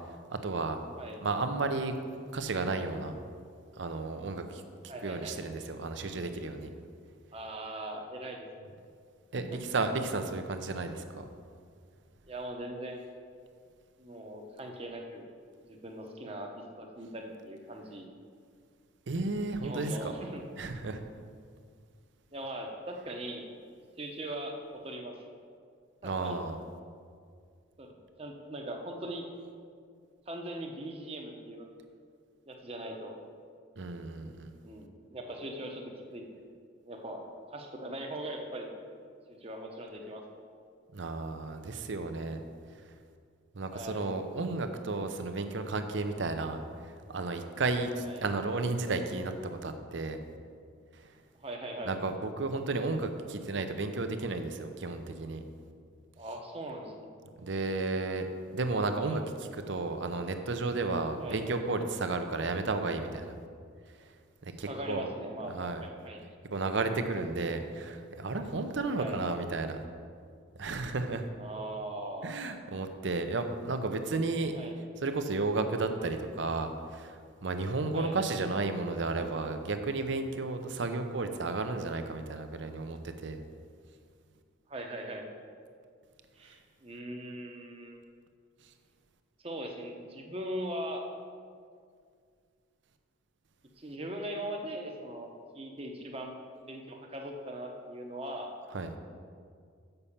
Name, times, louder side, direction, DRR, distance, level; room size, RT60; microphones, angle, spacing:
voice 1, 0.4-0.8 1.2-1.9 2.3-3.2 3.8-4.6 5.0-6.7 9.3-11.3 19.1-20.1 20.6-21.0 26.0-26.6 33.8-34.5 40.9-42.4 43.5-46.6 46.8-50.2 50.9-51.0 51.9-55.4 57.4-58.3 58.5-63.3 64.4-65.1 65.5-65.8 66.5-69.8 70.6-71.2 72.2-74.5 75.0-77.2 77.4-83.4 98.7-98.9, right 3 dB, 60° right, 7 dB, 0.6 m, -33 dB
voice 2, 4.9-5.4 7.3-8.5 9.3-9.6 12.3-13.0 14.0-15.3 15.6-18.1 19.6-20.4 22.3-23.5 24.0-25.3 26.0-26.4 27.8-29.3 30.3-31.7 32.4-33.2 34.6-36.3 36.8-38.7 39.3-40.4 43.7-44.1 48.0-48.2 51.4-52.0 56.2-57.1 59.0-59.2 61.2-61.5 64.7-66.2 69.0-69.2 71.4-72.4 74.5-74.8 77.9-78.1 84.7-85.3 86.3-88.0 89.4-91.0 93.8-96.3 96.6-98.5, right 1 dB, 30° right, 2 dB, 0.9 m, -40 dB
6.8 x 5.5 x 7.1 m, 2.2 s
head